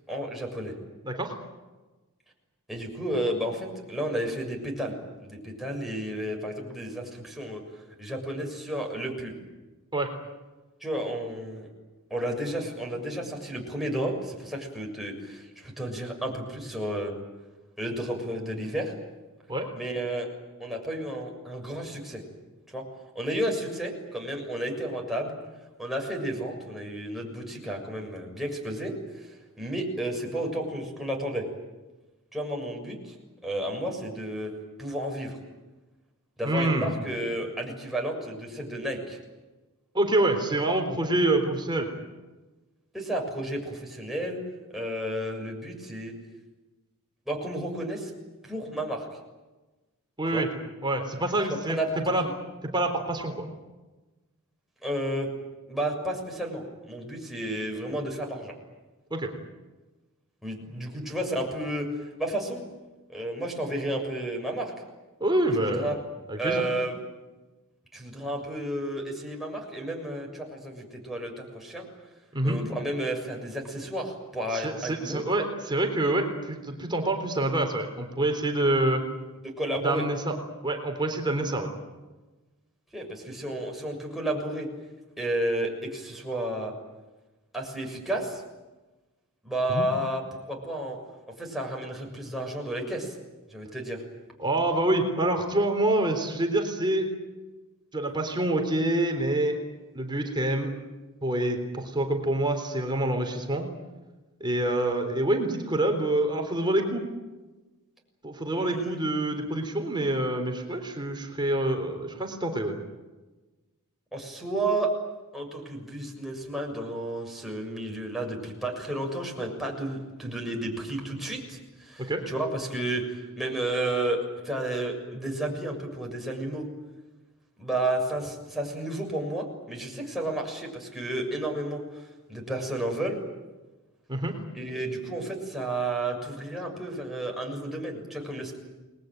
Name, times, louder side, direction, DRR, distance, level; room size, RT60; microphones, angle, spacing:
voice 1, 0.1-0.7 2.7-7.6 8.0-9.4 10.8-11.7 12.1-17.1 17.8-18.9 19.7-20.3 20.6-22.2 22.7-22.8 23.1-25.3 25.8-31.4 32.3-33.1 33.4-34.5 34.8-35.4 36.4-39.2 42.9-44.4 44.7-46.1 47.3-48.1 48.4-49.0 50.3-50.5 51.5-52.3 54.8-55.3 55.7-58.5 60.4-61.9 62.2-62.6 63.1-64.7 65.6-66.0 66.4-67.0 67.9-71.8 72.4-75.2 79.6-80.0 82.9-84.7 85.2-86.7 87.5-88.4 89.4-91.0 91.4-93.1 93.5-94.0 108.5-109.0 114.1-114.9 115.3-126.7 127.6-131.8 132.3-133.2 134.5-138.6, right 1 dB, ahead, -1 dB, 6.7 m, -32 dB
voice 2, 36.4-36.9 39.9-41.9 50.2-50.5 50.8-51.8 52.1-52.2 52.7-53.4 59.1-59.3 65.2-65.9 66.3-66.6 72.3-72.6 74.5-79.0 79.8-80.4 80.6-81.7 89.7-89.9 94.4-97.1 97.9-99.6 99.9-100.7 101.2-103.7 104.4-107.0 108.2-112.8 122.1-122.2 134.1-134.4, right 1 dB, 20° right, 4 dB, 3.7 m, -26 dB
29.5 x 21.0 x 9.2 m, 1.2 s
head